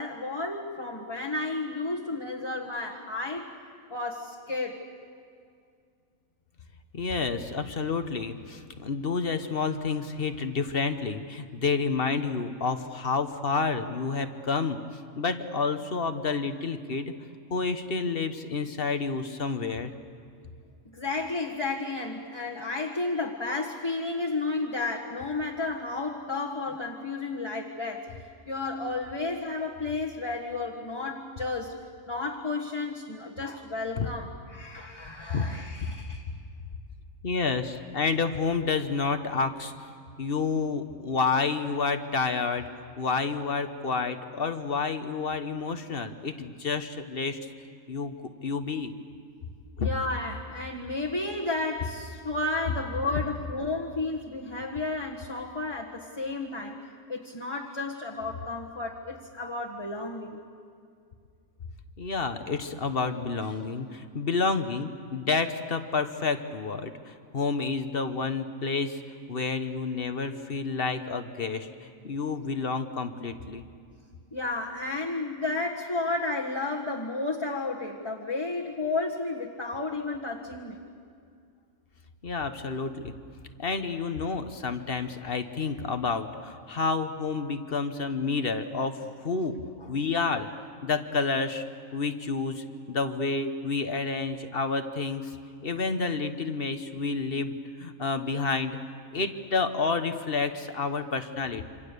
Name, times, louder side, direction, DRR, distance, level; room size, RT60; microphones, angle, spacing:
voice 1, 0.0-3.5 3.9-4.8 20.9-28.1 28.5-36.2 49.8-60.4 74.3-80.8 89.8-89.9, left 3 dB, 20° left, -3 dB, 1.5 m, -32 dB
voice 2, 6.9-14.8 15.2-17.1 17.5-19.9 34.0-34.1 35.3-35.4 37.2-39.9 40.2-42.7 43.0-47.4 47.9-48.1 48.4-48.9 49.8-49.9 62.0-69.0 69.3-73.6 82.2-83.1 83.6-89.6 89.9-90.5 90.8-91.6 91.9-95.3 95.6-98.7 99.1-101.6, left 4 dB, 45° left, 9 dB, 1.3 m, -29 dB
27.5 x 26.0 x 6.8 m, 2.3 s
omnidirectional pair, 1.4 m